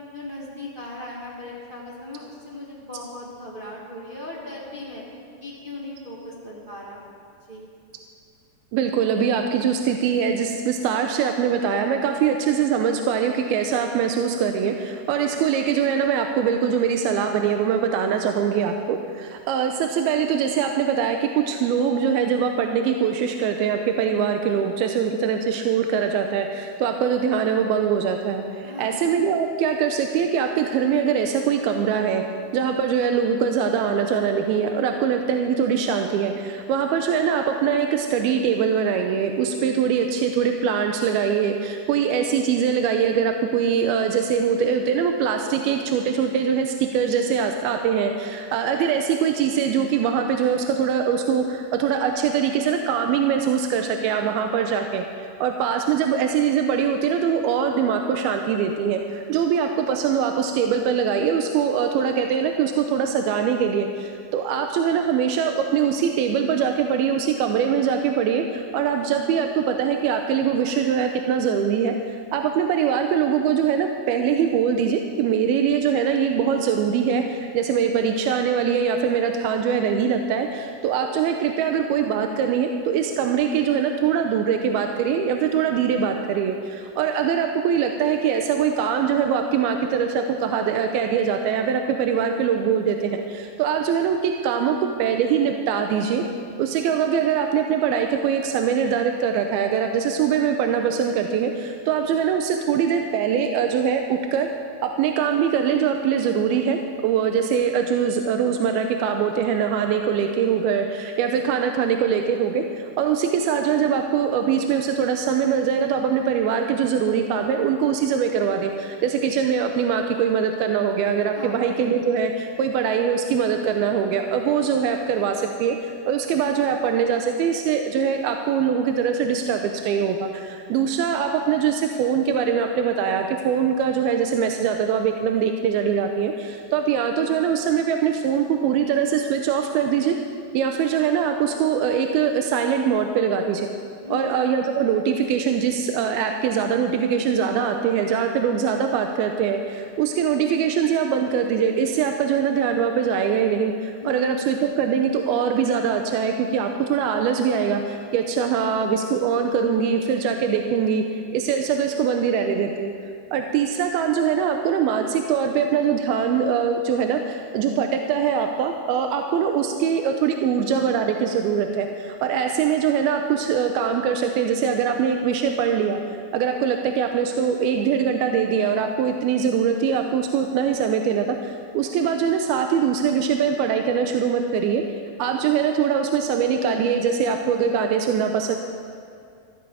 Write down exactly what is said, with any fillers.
अपने नज़दीक आ रहा है ना परीक्षा का समय, उससे मुझे बहुत घबराहट हो रही है और डर भी है कि क्यों नहीं फ़ोकस बन पा रहा। जी। बिल्कुल, अभी आपकी जो स्थिति है, जिस विस्तार से आपने बताया, मैं काफ़ी अच्छे से समझ पा रही हूँ कि कैसा आप महसूस कर रही हैं, और इसको लेके जो है ना, मैं आपको बिल्कुल जो मेरी सलाह बनी है, वो मैं बताना चाहूँगी आपको। अ, सबसे पहले तो जैसे आपने बताया कि कुछ लोग जो है, जब आप पढ़ने की कोशिश करते हैं, आपके परिवार के लोग, जैसे उनकी तरफ से शोर करा जाता है, तो आपका जो ध्यान है, वो भंग हो जाता है। ऐसे में ना आप क्या कर सकती हैं कि आपके घर में अगर ऐसा कोई कमरा है, जहाँ पर जो है लोगों का ज़्यादा आना-जाना नहीं है और आपको लगता है कि थोड़ी शांति है, वहाँ पर जो है ना, आप अपना एक स्टडी टेबल बनाइए, उस पे थोड़ी अच्छे थोड़े प्लांट्स लगाइए, कोई ऐसी चीज़ें लगाइए, अगर आपको कोई अ, जैसे होते होते हैं ना वो प्लास्टिक के छोटे-छोटे जो है स्टिकर जैसे आस आते हैं। अ, अगर ऐसी कोई चीज़ें जो कि वहाँ पे जो है उसका थोड़ा उसको थोड़ा अच्छे तरीके से ना कामिंग महसूस कर सकें आप वहाँ पर जाके, और पास में जब ऐसी चीज़ें पड़ी होती हैं ना, तो वो और दिमाग को शांति देती हैं। जो भी आपको पसंद हो आप उस टेबल पर लगाइए उसको, अ, थोड़ा कहते हैं ना कि उसको थोड़ा सजाने के लिए। तो आप जो है ना, हमेशा अपने उसी टेबल पर जाके पढ़िए, उसी कमरे में जाके पढ़िए, और आप जब भी आपको पता है कि आपके लिए वो विषय जो है कितना ज़रूरी है, आप अपने परिवार के लोगों को जो है ना, पहले ही बोल दीजिए कि मेरे लिए जो है ना, ये बहुत ज़रूरी है, जैसे मेरी परीक्षा आने वाली है या फिर मेरा ध्यान जो है नहीं लगता है, तो आप जो है कृपया अगर कोई बात करनी है तो इस कमरे के जो है ना, थोड़ा दूर रह के बात करिए या फिर थोड़ा धीरे बात करिए। और अगर आपको कोई लगता है कि ऐसा कोई काम जो है वो आपकी माँ की तरफ से आपको कहा दे- कह दिया जाता है, या फिर आपके परिवार के लोग बोल देते हैं, तो आप जो है ना, उनके कामों को पहले ही निपटा दीजिए। उससे क्या होगा कि अगर आपने अपने पढ़ाई का कोई एक समय निर्धारित कर रखा है, अगर आप जैसे सुबह में पढ़ना पसंद करती हैं, तो आप जो है ना, उससे थोड़ी देर पहले अ, जो है उठकर अपने काम भी कर लें जो आपके लिए ज़रूरी है। वो जैसे अ, जो ज़- रोज़मर्रा के काम होते हैं, नहाने को लेके हो गए या फिर खाना खाने को लेके हो गए, और उसी के साथ जो है, जब आपको अ, बीच में उससे थोड़ा समय मिल जाएगा, तो आप अपने परिवार के जो ज़रूरी काम है उनको उसी समय करवा दें। जैसे किचन में अपनी माँ की कोई मदद करना हो गया, अगर आपके भाई के लिए जो है कोई पढ़ाई है उसकी मदद करना हो गया, अब वो जो है आप करवा सकती हैं, और उसके बाद जो है आप पढ़ने जा सकते हैं। इससे जो है आपको उन लोगों की तरफ से डिस्टर्बेंस नहीं होगा। दूसरा, आप अपना जैसे फ़ोन के बारे में आपने बताया कि फ़ोन का जो है जैसे मैसेज आता है तो आप एकदम देखने चली जाती हैं, तो आप या तो जो है ना, उस समय पे अपने फ़ोन को पूरी तरह से स्विच ऑफ कर दीजिए, या फिर जो है ना, आप उसको अ, एक साइलेंट मोड पे लगा दीजिए। और अ, या तो नोटिफिकेशन, जिस ऐप के ज़्यादा नोटिफिकेशन ज़्यादा आते हैं, जहाँ पे लोग ज़्यादा बात करते हैं, उसके नोटिफिकेशन ही आप बंद कर दीजिए। इससे आपका जो है ना, ध्यान वहाँ पे जाएगा ही नहीं, और अगर आप स्विच ऑफ कर देंगे तो और भी ज़्यादा अच्छा है, क्योंकि आपको थोड़ा आलस भी आएगा कि अच्छा हाँ, अब इसको ऑन करूँगी फिर जाके देखूँगी, इससे अच्छा तो इसको बंद ही रहने देती हूँ। और तीसरा काम जो है ना, आपको ना मानसिक तौर पे अपना जो ध्यान अ, जो है ना, जो भटकता है आपका, अ, आपको ना उसकी अ, थोड़ी ऊर्जा बढ़ाने की ज़रूरत है। और ऐसे में जो है ना, आप कुछ अ, काम कर सकते हैं। जैसे अगर आपने एक विषय पढ़ लिया, अगर आपको लगता है कि आपने उसको एक डेढ़ घंटा दे दिया और आपको इतनी ज़रूरत थी, आपको उसको उतना ही समय देना था, उसके बाद जो है ना, साथ ही दूसरे विषय पर पढ़ाई करना शुरू मत करिए। आप जो है ना, थोड़ा उसमें समय निकालिए। जैसे आपको अगर गाने सुनना पसंद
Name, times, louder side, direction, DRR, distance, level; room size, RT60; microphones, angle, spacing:
voice 1, 0.1-5.0 5.4-7.0 7.5-7.6 28.6-29.0 121.3-121.6 144.0-144.3 154.0-154.4, left 2 dB, 15° right, -6 dB, 2.0 m, -37 dB
voice 2, 8.7-32.2 32.5-96.2 96.6-104.5 104.8-140.2 140.5-143.7 144.1-162.9 163.3-176.0 176.3-188.6, right 7 dB, 90° right, 4 dB, 2.6 m, -22 dB
15.5 x 14.0 x 5.0 m, 2.4 s
omnidirectional pair, 4.4 m